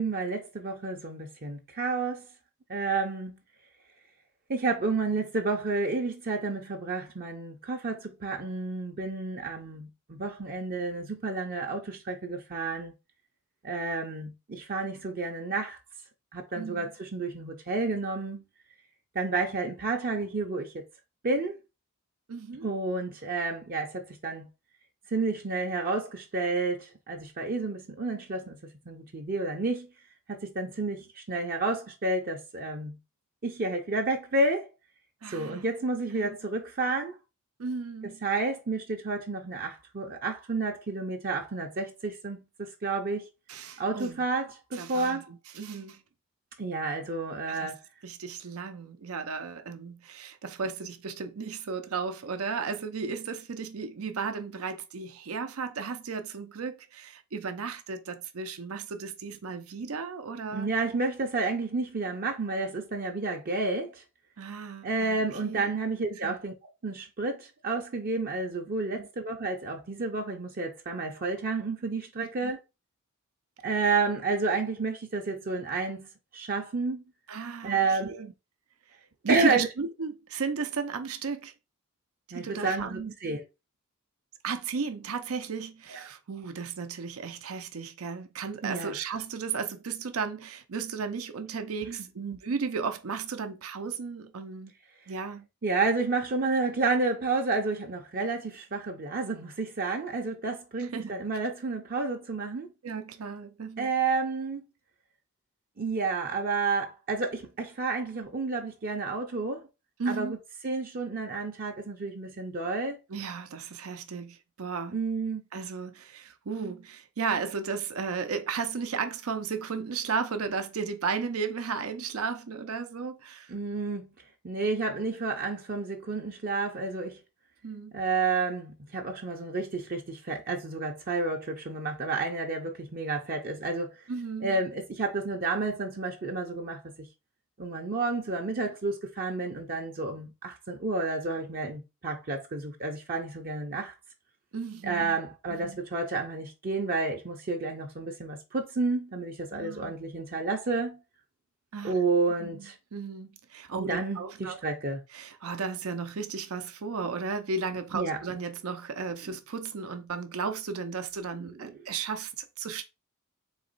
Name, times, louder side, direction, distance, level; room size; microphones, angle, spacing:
voice 1, 0.0-2.3 2.7-3.4 4.5-12.9 13.6-15.8 16.3-18.4 19.1-20.9 21.2-21.6 22.6-24.5 25.1-29.9 30.3-33.0 33.4-34.7 35.3-37.2 38.2-43.3 43.8-45.3 46.6-47.8 60.5-64.0 64.8-66.5 66.8-72.6 73.6-77.0 77.6-78.3 79.3-79.7 82.3-83.4 85.9-86.0 88.6-89.0 91.8-92.0 95.6-102.7 103.8-104.6 105.8-109.6 110.1-110.4 110.6-113.0 114.9-115.4 123.5-124.1 124.4-127.2 127.9-134.0 134.4-137.1 137.6-143.9 144.8-151.0 151.8-152.8 153.8-155.0 157.9-158.2 159.2-159.3 161.4-161.8, right 3 dB, 45° right, 0.6 m, -30 dB
voice 2, 16.6-16.9 22.3-22.7 35.2-35.7 36.1-36.4 37.6-38.2 43.5-44.2 44.7-46.0 47.5-47.8 48.0-60.7 64.4-65.7 66.1-66.3 69.0-69.1 72.4-72.5 77.3-78.3 79.2-81.5 82.3-83.1 84.4-94.7 95.1-95.5 100.8-101.1 102.8-103.9 110.0-110.4 113.1-115.0 115.5-123.5 127.6-127.9 134.1-134.6 144.5-145.2 145.5-145.8 149.5-149.9 151.7-152.0 152.4-154.6 155.1-162.8, right 5 dB, 85° right, 0.6 m, -34 dB
4.0 x 2.9 x 4.0 m
head